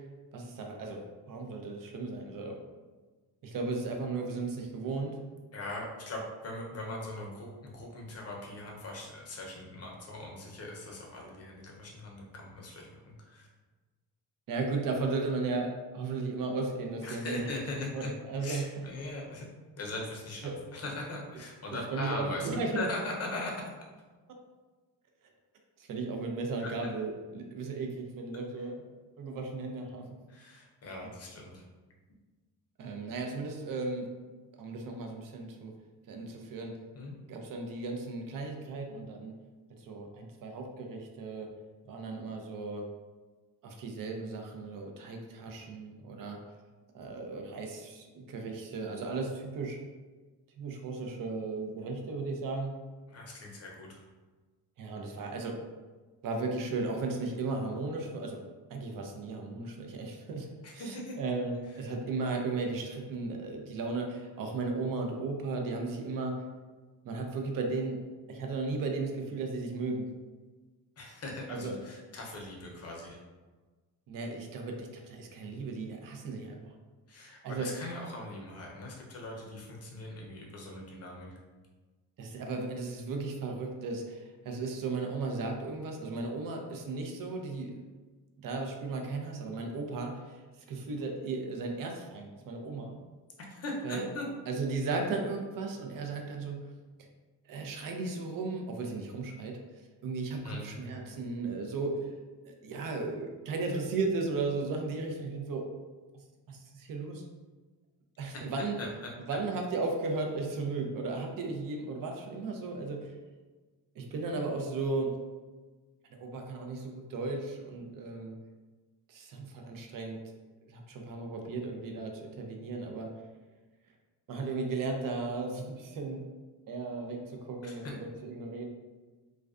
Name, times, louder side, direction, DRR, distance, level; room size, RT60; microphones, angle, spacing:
voice 1, 0.3-2.6 3.4-5.2 14.5-17.5 17.9-18.7 20.4-20.6 21.9-22.8 25.8-28.8 29.2-30.2 32.8-34.1 34.6-35.7 36.1-36.8 37.3-39.3 39.8-41.5 41.9-42.9 43.6-46.4 46.9-49.8 50.6-52.8 54.8-55.6 56.2-58.4 58.7-66.4 67.0-68.0 68.3-70.1 71.5-71.7 74.1-76.7 77.4-77.7 82.2-87.8 88.4-90.4 90.7-93.0 93.8-94.0 94.5-96.7 97.5-102.1 102.4-105.7 106.1-107.2 108.2-108.8 109.3-113.1 114.0-115.1 116.2-118.3 119.1-120.2 120.7-123.1 124.3-126.2 126.7-128.6, right 3 dB, 55° right, 2 dB, 0.5 m, -35 dB
voice 2, 5.5-13.5 17.0-18.1 18.4-19.5 19.8-23.5 26.6-26.7 30.3-31.6 36.9-37.2 53.1-54.0 60.6-61.2 71.0-73.2 77.1-81.4 93.5-94.2 100.4-100.8 108.3-108.4 108.8-108.9 127.6-127.9, left 2 dB, 40° left, -1 dB, 0.6 m, -40 dB
2.4 x 2.2 x 2.3 m, 1.3 s
cardioid pair, 95°, 41 cm